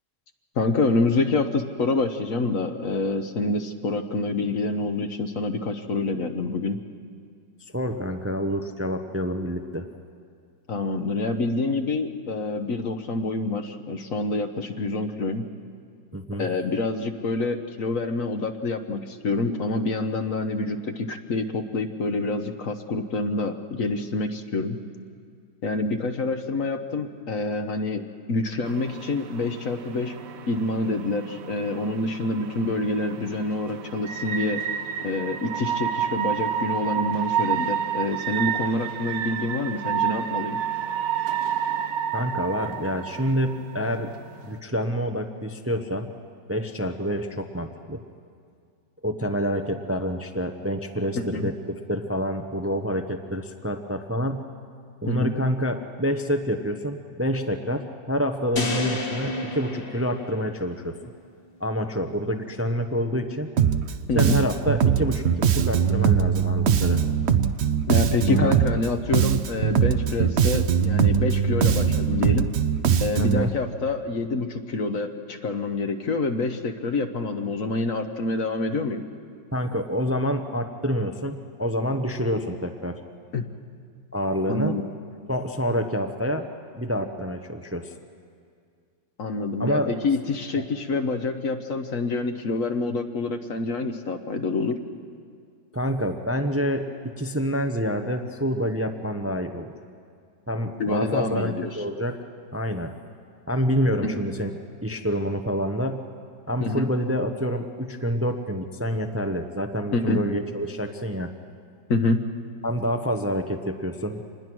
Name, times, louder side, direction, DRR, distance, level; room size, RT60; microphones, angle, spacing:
voice 1, 0.6-6.8 10.7-15.5 16.4-24.8 25.6-30.2 30.5-34.6 35.0-40.6 51.1-51.5 55.1-55.3 58.5-58.7 64.1-64.4 67.9-72.6 73.0-79.0 83.3-83.4 84.5-84.8 89.2-94.8 100.7-101.8 104.0-104.2 106.6-106.8 109.9-110.2 111.9-112.3, left 3 dB, 55° left, 7 dB, 1.3 m, -27 dB
voice 2, 7.7-9.9 16.1-16.5 42.1-44.1 44.4-46.1 46.5-48.0 49.0-51.5 51.9-54.5 55.0-60.9 61.6-63.5 64.1-67.0 68.3-68.5 73.2-73.5 79.5-83.0 84.1-84.8 85.3-86.5 86.8-87.9 89.6-89.9 95.7-99.7 100.5-102.2 102.5-103.0 103.5-104.5 104.8-106.0 106.5-111.3 112.6-114.2, equal, 15° right, 6 dB, 0.4 m, -27 dB
sound 1, 28.7-44.6, right 9 dB, 75° right, 1.4 m, -30 dB
sound 2, 58.6-60.8, left 2 dB, 35° left, 1.5 m, -31 dB
Bass guitar, 63.6-63.9 64.2-68.9 69.1-73.5, right 8 dB, 60° right, 0.7 m, -21 dB
26.0 x 20.5 x 6.2 m, 2.2 s
omnidirectional pair, 1.9 m